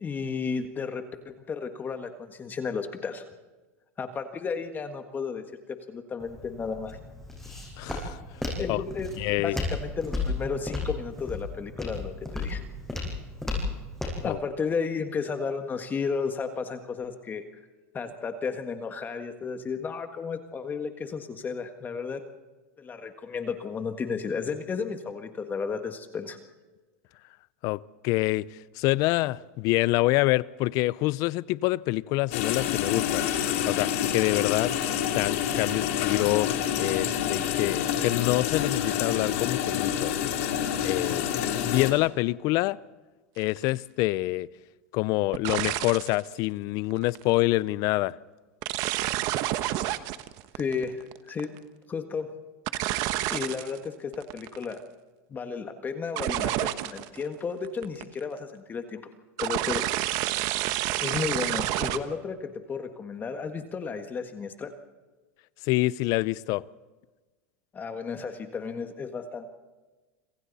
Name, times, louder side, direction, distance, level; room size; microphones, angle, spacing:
voice 1, 0.0-3.2 4.0-7.0 8.6-12.6 14.2-17.4 17.9-22.2 22.8-26.4 50.6-51.5 51.9-52.3 52.7-52.9 53.3-54.8 55.3-59.1 59.4-59.9 61.0-64.7 67.7-69.5, left 5 dB, 25° left, 1.7 m, -33 dB
Walk footsteps, 6.2-14.3, left 3 dB, 5° left, 7.6 m, -34 dB
voice 2, 7.8-8.2 8.7-8.8 9.2-9.6 14.2-14.4 27.6-28.5 28.8-34.7 35.1-36.5 36.8-40.1 40.8-41.3 41.5-42.8 43.4-44.5 44.9-48.2 65.6-66.6, left 19 dB, 55° left, 0.6 m, -26 dB
sound 1, 32.3-41.9, left 9 dB, 75° left, 3.1 m, -28 dB
sound 2, 43.4-43.6 45.3-46.2 46.9-47.2 48.6-51.6 52.7-53.8 54.1-54.7 56.2-57.2 57.6-58.2 59.4-62.0, right 15 dB, 55° right, 1.2 m, -29 dB
27.5 x 26.5 x 4.2 m
supercardioid pair, 110°, 8 cm